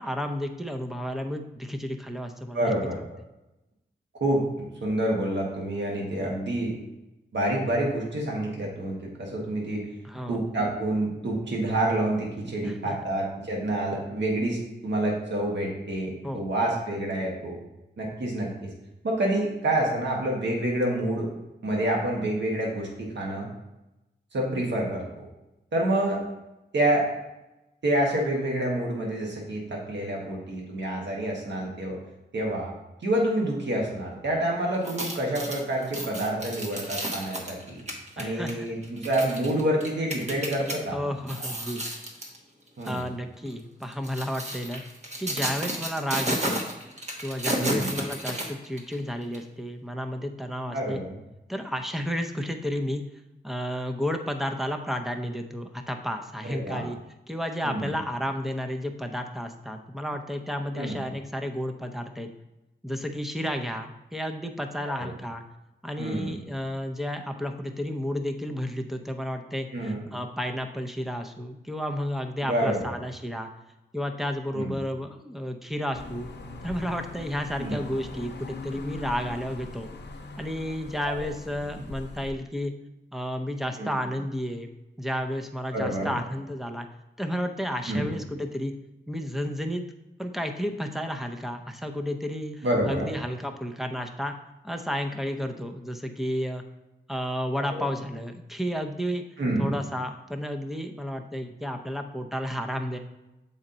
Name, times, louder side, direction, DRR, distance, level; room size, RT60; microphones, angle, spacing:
voice 1, 0.0-3.0 10.0-10.4 12.6-13.0 16.2-16.5 38.2-38.7 40.9-41.8 42.8-44.8 45.2-46.6 47.2-51.0 51.5-53.0 53.4-57.0 57.3-62.3 62.8-65.4 65.8-73.5 73.9-76.3 76.6-79.9 80.4-82.7 83.1-84.7 85.0-86.9 87.2-88.7 89.1-89.8 90.2-94.3 94.6-96.6 97.1-99.2 99.6-103.0, equal, ahead, 5 dB, 0.6 m, -32 dB
voice 2, 2.5-3.0 4.2-4.4 4.8-6.7 7.3-9.8 10.3-17.6 18.0-18.7 19.0-21.3 21.6-23.5 24.3-25.2 25.7-26.2 26.7-27.1 27.8-32.0 32.3-32.7 33.0-37.8 38.2-41.0 42.8-43.1 47.6-47.9 50.7-51.1 56.4-56.8 57.6-57.9 60.7-61.0 65.0-65.1 66.0-66.4 69.7-70.0 72.4-72.9 74.5-74.7 77.6-77.8 81.0-81.1 83.8-83.9 85.7-86.1 87.9-88.0 92.6-93.1 97.7-97.8 99.4-99.7, right 1 dB, 75° right, -1 dB, 1.4 m, -28 dB
sound 1, 34.7-40.8 41.2-42.4 42.8-43.0 43.8-48.9 49.3-49.4, right 1 dB, 40° right, 1.0 m, -32 dB
sound 2, 75.9-82.3, left 3 dB, 70° left, 0.7 m, -41 dB
7.1 x 4.3 x 3.8 m, 0.96 s
wide cardioid pair, 115°, 18 cm